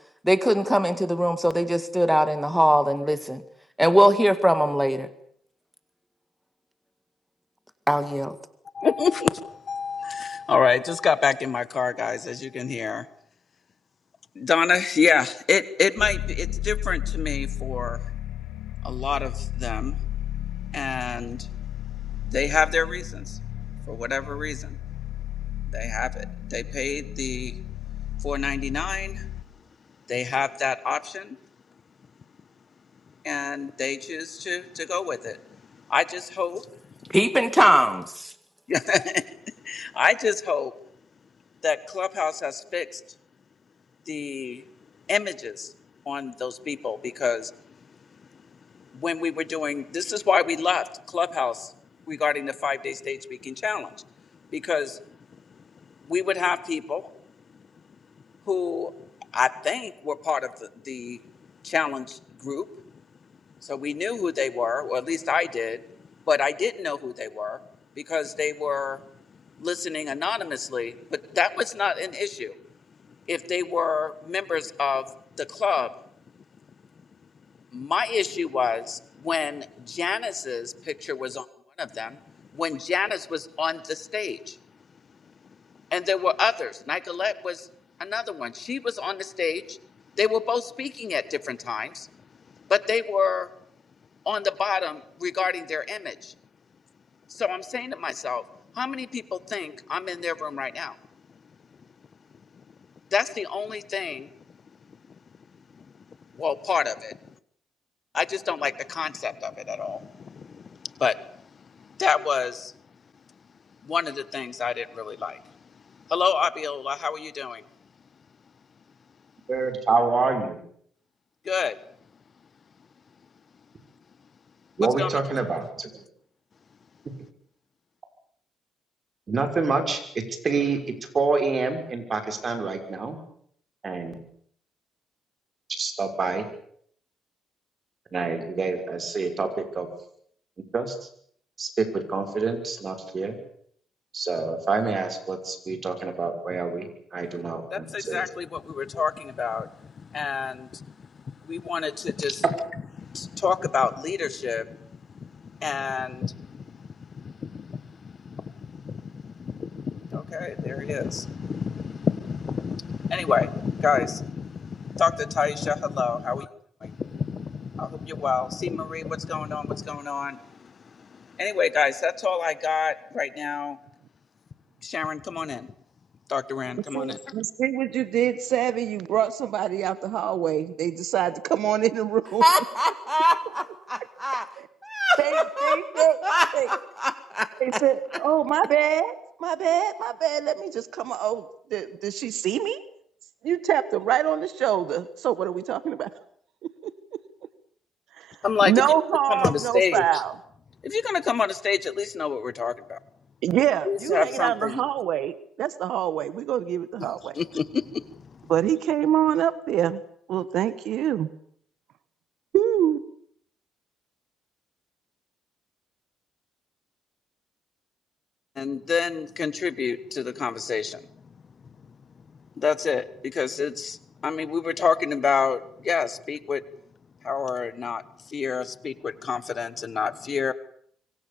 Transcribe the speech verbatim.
They couldn't come into the room, so they just stood out in the hall and listened. And we'll hear from them later. I'll yield. All right, just got back in my car, guys, as you can hear. Donna, yeah, it, it might be, it's different to me for a lot of them, and they have their reasons, for whatever reason. They have it. They paid the four ninety-nine. They have that option, and they choose to, to go with it. I just hope. Peeping Toms. I just hope that Clubhouse has fixed the images on those people, because when we were doing, this is why we left Clubhouse regarding the five-day stage speaking challenge, because we would have people who I think were part of the, the challenge group. So we knew who they were, or at least I did, but I didn't know who they were because they were listening anonymously, but that was not an issue. If they were members of the club, my issue was when Janice's picture was on one of them, when Janice was on the stage. And there were others. Nicolette was another one. She was on the stage. They were both speaking at different times, but they were on the bottom regarding their image. So I'm saying to myself, how many people think I'm in their room right now? That's the only thing, well, part of it. I just don't like the concept of it at all. But that was one of the things I didn't really like. Hello, Abiola, how are you doing? Good, how are you? Good. What's what are we talking on? about today? Nothing much. It's three, it's four a m in Pakistan right now, and just stop by. And I, I, I see a topic of interest. Speak with confidence, not fear. So if I may ask, what's we talking about? Where are we? I do not. That's exactly what we were talking about, and we wanted to just talk about leadership and. Okay, there he is. Anyway, guys, Doctor Taisha, hello. How are you doing? I hope you're well. See, Marie, what's going on? What's going on? Anyway, guys, that's all I got right now. Sharon, come on in. Doctor Rand, come on in. See what you did, Savvy? You brought somebody out the hallway. They decided to come on in the room. they, they, they, they, they said, oh, my bad. My bad, my bad. Let me just come. Oh, did, did she see me? You tapped her right on the shoulder. So what are we talking about? I'm like, no harm, no stage, foul. If you're gonna come on the stage, at least know what we're talking about. Yeah, you hanging out in the hallway. That's the hallway. We're gonna give it the hallway. But he came on up there. Well, thank you. Hmm. And then contribute to the conversation. That's it. Because it's, I mean, we were talking about, yeah, speak with power, not fear, speak with confidence and not fear.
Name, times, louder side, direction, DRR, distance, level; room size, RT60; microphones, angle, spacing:
voice 1, 0.2-3.4 3.8-5.1 7.9-8.4 37.1-38.3 182.4-184.5 184.8-187.5, equal, ahead, 11 dB, 1.9 m, -22 dB
voice 2, 8.7-13.0 14.3-18.0 18.8-20.0 20.7-21.4 22.3-23.4 23.9-24.8 25.7-26.2 26.5-27.5 28.2-29.3 30.1-31.4 33.2-35.4 35.9-36.6 38.7-39.2 39.6-40.7 41.6-43.0 44.1-44.6 45.1-45.7 46.1-47.5 48.9-51.7 52.1-53.9 54.5-55.0 56.1-57.1 58.5-58.9 59.3-61.2 61.6-62.6 63.6-65.8 66.3-67.6 68.0-69.0 69.6-72.5 73.3-75.0 75.4-75.9 77.7-81.4 81.8-82.2 82.5-84.6 85.9-87.7 88.0-89.8 90.2-92.1 92.7-93.5 94.3-96.3 97.3-98.4 98.7-100.9 103.1-104.3 105.8-105.9 106.4-107.2 108.1-111.1 112.0-112.7 113.8-115.4 116.1-117.6 121.4-121.7 125.0-125.1 147.7-149.7 150.1-150.9 151.5-152.4 153.0-154.8 155.2-156.9 157.1-166.5 166.8-170.7 171.1-173.8 174.8-175.7 176.3-177.2 198.4-198.7 199.3-200.0 200.8-203.0 203.8-204.8 207.3-208.0 218.6-221.0 222.6-224.0 224.2-226.6 227.2-228.0 228.3-230.5, left 6 dB, 45° left, 16 dB, 1.4 m, -27 dB
sound 1, 16.0-29.4, left 13 dB, 85° left, 1.6 m, -32 dB
voice 3, 119.5-120.6 124.8-126.0 127.1-127.2 129.3-130.8 131.1-133.2 133.8-134.2 135.8-136.5 138.1-139.9 140.7-140.9 141.6-143.4 144.1-148.2, right 4 dB, 40° right, 7 dB, 6.1 m, -27 dB
voice 4, 176.9-182.4 184.6-184.7 185.2-186.2 186.5-186.7 187.6-192.8 193.4-196.1 196.8-196.9 198.2-198.3 198.6-200.3 203.4-207.4 208.5-210.0 210.3-211.3 212.5-213.0, right 11 dB, 80° right, 16 dB, 1.2 m, -25 dB
25.5 x 23.5 x 7.1 m, 0.63 s
cardioid pair, 90°, 0 cm